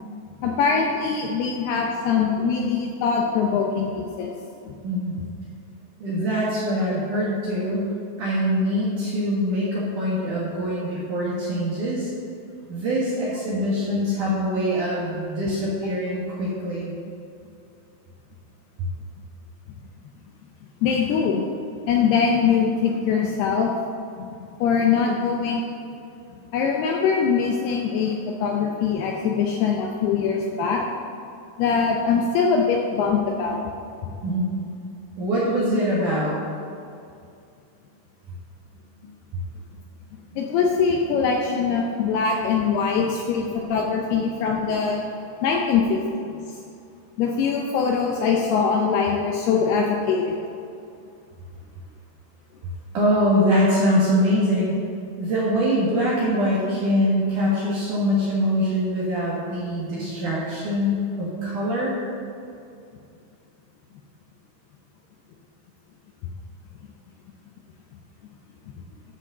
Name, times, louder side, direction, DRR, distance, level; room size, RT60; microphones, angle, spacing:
voice 1, 0.4-4.3 4.7-4.8 20.8-21.4 21.9-23.7 24.2-24.3 24.6-25.7 26.5-28.2 28.4-30.8 31.6-33.6 40.4-45.0 45.4-46.6 47.2-50.4, left 6 dB, 80° left, 0 dB, 2.3 m, -22 dB
voice 2, 4.8-5.2 6.0-7.9 8.2-12.1 12.7-16.9 34.2-34.7 35.2-36.4 39.0-39.1 40.3-40.4 41.2-41.9 42.7-42.8 52.9-54.7 55.2-61.9, equal, 60° right, -6 dB, 2.4 m, -23 dB
12.5 x 5.1 x 6.7 m, 2.4 s
omnidirectional pair, 5.5 m